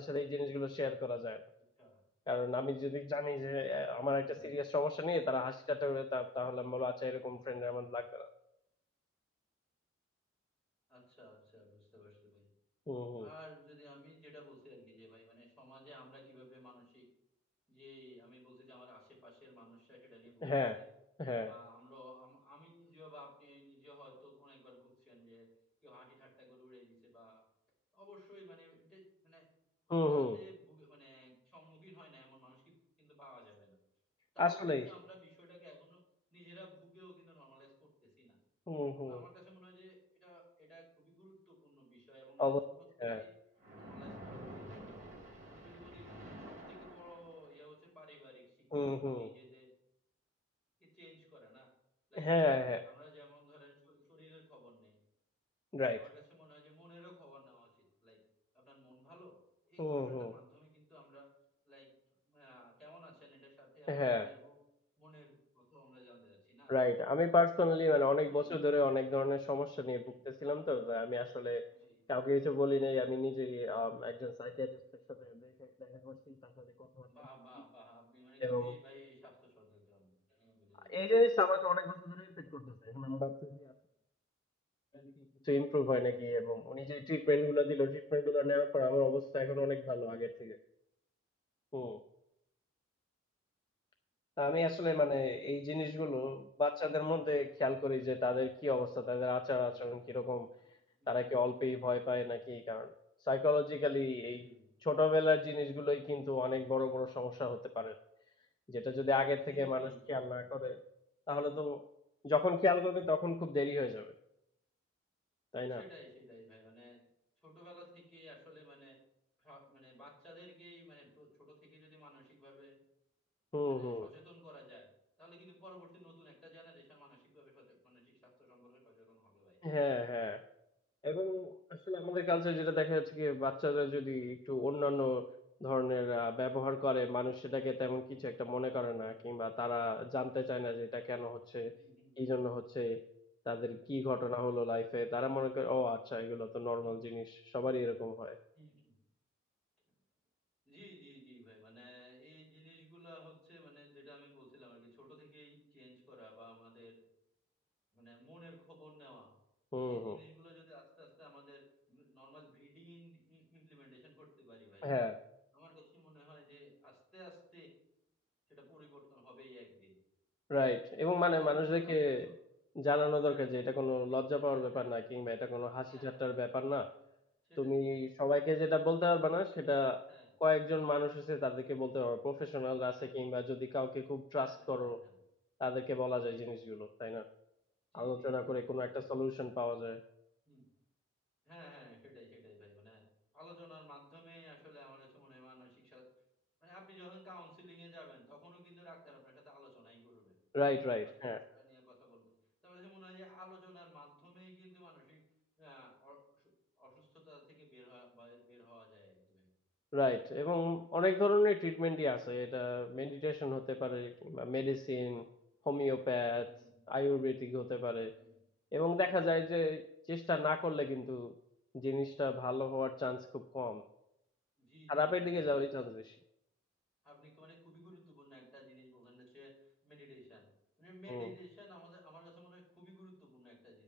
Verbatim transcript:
সাথে এই জিনিসগুলো শেয়ার করা যায় না। কারণ আমি যদি জানি যে অ্যা আমার একটা সিরিয়াস সমস্যা নিয়ে তারা হাসি ঠাট্টা করে তা তাহলে আমি বলব আচ্ছা এরকম ফ্রেন্ড আমার লাগবে না। আচ্ছা, আচ্ছা বুঝতে পারছি ভাই। হুম, হুম। আর যদি আমি যেটা বলছি আরকি যে ভাই মানে সমাজে আমরা কিভাবে মানসিক যে আমি বলছি যে আমার আশেপাশের মানুষরা সেটা নিয়ে হ্যাঁ, ভুগতেছে হ্যাঁ। বা আমরাও আম আমি নিজেও বা আপনি নিজেও হয়তো অনেকবার ভুগছেন যে কেউ হাসি ঠাট্টা করে উড়াই দিছে বা অবশ্যই মানে দে মানে হুম, আমরা হুম। যে ভুগে মানে সম্মুখীন হয় না এমন মানুষ কি কিন্তু পাওয়া যাবে না। তাও আসলেই। কিন্তু আমরা বিষয়টাকে এখনো নিজেরা ভুগেও কিন্তু নরমালাইজ করতেছি না। হুম, তো হুম। আমার কাছে মনে হয় যে এটা, এটা খুবই গুরুত্বপূর্ণ বিষয় এবং এটা ছোট অবশ্যই, হ্যাঁ। থেকেই নরমালাইজ করা উচিত এবং আমি যদি বলি সবথেকে বড় ইয়ে হচ্ছে পারিবারিক শিক্ষা হুম, এবং হুম। নিজেদের কে চেঞ্জ করা না? লাইক হ্যাঁ, হ্যাঁ। আমরা যেমন ধরেন শ শরীরের খবর নেই। রাইট। আমার কাছে মনে হয় যে মনেরও খবর নেওয়া উচিত। লাইক আপনার মন ভালো? এই হুম, হুম। প্রশ্নটার মাধ্যমে কিন্তু আমরা লাইক আ কেমন আছেন? এটার সাথে আমরা হ্যাঁ। নিজেরও মনের কথাও আমরা জানতে চাচ্ছি না? রাইট। আমি পার্সোনালি মানে অনেক জি, বছর ধরে অনেক ধরনের সমস্যা নিয়ে ভুগতেছিলাম তো। তাই আমি আসলে জি, কাউকে কিছু বলি নাই। আমি নিজেই আম একজন সাইকিয়াট্রিস্ট এর সাথে দেখে দেখা করছি। তার সাথে কথাবার্তা বাহ! বলছি। বাহ! বাহ! আপনি মানে এবং খুবই ভাই স্বাস্থ্য সচেতন। আমি বলি যে এই জিনিসটা আমাকে অনেক বছর ধরে ইফেক্ট করতেছে। এখন আমি ভাবতেছি কিছু ইমপ্রুভ হয় নাকি এবং উনি যে ট্রিটমেন্ট গুলো দিল, ট্রিটমেন্ট গুলো নেওয়ার পর আমার অবস্থা এখন অনেক ভালো আগের থেকে। হুম। আমি আসলে মানে এই জিনিসগুলো বাচ্চাদের মধ্যে খেয়াল করি যে তাদের কি অবস্থা, তাদের আচার-আচরণ কিরকম, তারা কি অল্পেই ভয় পায় নাকি? কারণ সাইকোলজিক্যালি এই জি, ছোটবেলার জিনিসগুলোই কিন্তু অনেক বড়, বড় সমস্যা হতে পারে। যেটা যদি আগের জি, থেকে জি, মানুষ জি। খেয়াল না করে, তাহলে তো যখন খেয়াল করবে তখন খুব দেরি হয়ে যাবে। তাই না? সেটাই, সেটাই ভাই। মানে ছোটবেলা থেকেই আসলে মানে ফা মানে বাচ্চাদেরকেই মানে প্র ছোট থেকে যদি মানসিকভাবে হুম, মানে হুম। সচেতন করা যায়, তাহলে কিন্তু পরবর্তী নতুন একটা জেনারেশন মানসিকভাবে সচে মানসিক স্বাস্থ্য সম্পর্কে সচেতন হবে ভাই। হ্যাঁ, হ্যাঁ। এবং আসলে আমাদের কালচারে যেটা দেখা যাচ্ছে কি বাচ্চারা যদি একটু অন্যান্য ধরনের আ ব্যবহার করে, মানুষ সেটাকে তেমন কিছু একটা মনে করে না কিংবা তারা জানতে চায় না যে এটা কেন হচ্ছে, হুম, হুম। কি জন্য হচ্ছে, তাদের কি ঘটনা হলো লাইফে। তারা মনে করে, "ও আচ্ছা এগুলো তো নরমাল জিনিস। সবারই এরকম হয়।" হুম, হুম। জি, জি, জি ভাই। মানে এই জিনিসগুলা হচ্ছে মানে যেটা আমি বলছিলাম আরকি ছোট থেকেই চেঞ্জ করা বা আমাদের মানে মনের খবর নেওয়া। হুম, এই হুম। জিনিসগুলো যদি আস্তে, আস্তে আমাদের ন normal breeding in E implementation করতে পারি ভাই। হ্যাঁ, আমার কাছে মনে হয় যে আস্তে, আস্তে সেটা পরিবর্তন হবেই একদিন। রাইট। এবং মানে এটা কিন্তু মানুষদেরকে আজকেও জানানো দরকার যে এটা কোনো লজ্জা পাওয়ার ব্যাপার না কিংবা এটা কোনো হাসি হ্যাঁ, ঠাট্টার হ্যাঁ, ব্যাপার না। তুমি সেটাই। সবাইকে যেটা বলতে পারবা না, সেটা হ্যাঁ, কয়েকজন মানুষ আছে তাদেরকে বলতে পারবা। প্রফেশনালরা আছে হ্যাঁ, কিংবা যদি কাউকে খুব ট্রাস্ট হ্যাঁ, করো, হ্যাঁ, হ্যাঁ। তাদেরকে বলা যায় জি, জিনিসগুলো, তাই না? জি, জি, আলোচনা জি, করে জি। কোনো একটা সলিউশন পাওয়া যায়। হুম। হ্যাঁ, হ্যাঁ, সেটাই, সেটাই ভাই। মানে আলোচনার মাধ্যমে আসলে আমার কাছে মনে হয় মানসিক স্বা মানে আপনি যখন কাউন্সেলিং এ যাবেন তখনও কিন্তু ডাক্তার আপনার সাথে আলোচনাই করবে। Right, right. আপনার হ্যাঁ, সমস্যাটা নিয়ে কথা বলবে। তো আমার কাছে মনে হয় যে আলোচনার মাধ্যমেই কিন্তু মানসিক আ অ অসু অসুস্থতা থেকে বের হওয়া বা বের হওয়া যায় আরকি ভাই। রাইট এবং অনেক ধরনের ট্রিটমেন্টই আছে। এটা মেডিটেশন হতে পারে কিংবা মেডিসিন, হুম, হোমিওপ্যাথ, হুম, আয়ুর্বেদিক হতে পারে হুম। এবং দেখা যায় যে চেষ্টা না করলে কিন্তু জিনিসটা ভালো হওয়ার চান্স খুব কম। জি, জি, খারাপের জি দিকে ভাই। যাওয়ারই চান্স বেশি। আপনি তো মানে খুবই গুরুত্বপূর্ণ একটা জিনিস বললেন হচ্ছে মেডিটেশন। মানে হুম। মেডিটেশন আমাদের আমার কাছে মনে হয় খুবই গুরুত্বপূর্ণ একটা জিনিস।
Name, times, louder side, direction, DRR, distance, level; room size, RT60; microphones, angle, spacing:
voice 1, 0.0-1.4 2.3-8.3 12.9-13.3 20.4-20.8 21.2-21.5 29.9-30.4 34.4-34.8 38.7-39.2 42.4-42.6 43.0-43.2 48.7-49.3 52.2-52.9 55.7-56.0 59.8-60.3 63.9-64.3 66.7-71.6 72.1-74.8 75.2-76.2 76.6-77.1 78.4-78.8 80.9-83.7 85.0-85.1 85.4-90.6 91.7-92.0 94.4-100.5 101.1-102.9 103.2-104.4 104.9-107.9 108.7-110.8 111.3-111.8 112.2-114.1 115.5-115.8 123.5-124.1 129.6-130.4 131.0-135.3 135.6-141.7 142.2-143.0 143.5-148.4 159.7-160.2 164.8-165.2 170.5-172.3 172.8-176.9 177.6-180.0 180.4-185.0 185.6-187.3 187.9-190.0 200.5-201.4 209.9-215.3 215.7-216.5 216.9-218.1 218.7-221.3 221.7-223.8 224.9-226.1 231.1-231.3, left 2 dB, 20° left, 7 dB, 0.4 m, -34 dB
voice 2, 3.9-4.5 10.9-12.5 13.2-17.1 17.7-20.5 20.7-20.9 21.4-25.5 25.8-27.4 27.9-29.4 29.9-33.8 34.3-36.0 36.3-38.4 39.1-42.4 43.0-43.3 43.8-44.8 45.5-49.7 50.8-51.7 52.1-52.3 52.8-55.0 56.0-58.2 58.5-59.4 59.7-61.3 61.6-61.9 62.2-64.6 65.0-66.8 68.2-68.6 70.0-70.2 71.7-72.0 72.7-73.0 77.0-80.9 95.3-95.5 97.1-97.4 99.5-99.9 101.0-101.5 104.3-104.7 109.4-110.7 115.7-117.1 117.4-119.0 119.4-122.8 123.6-124.9 125.2-129.6 141.6-142.4 143.9-144.3 146.7-147.1 148.5-148.9 149.9-150.0 150.6-157.0 157.9-159.4 159.8-164.9 165.5-167.7 168.5-170.0 171.4-172.3 173.2-173.5 174.4-174.9 175.9-176.6 177.4-178.1 180.1-180.3 182.9-183.1 184.3-185.2 186.3-186.5 187.9-189.2 190.4-190.7 191.4-193.1 193.3-196.0 196.6-200.3 200.9-202.3 202.6-205.2 205.6-206.5 206.8-209.5 216.1-216.9 217.5-218.4 224.6-225.9 227.0-230.5 230.8-233.8, equal, ahead, -6 dB, 4.7 m, -57 dB
Splash splatter, 43.6-47.6, equal, 40° right, 3.0 m, -50 dB
9.9 x 5.3 x 8.2 m, 0.79 s
head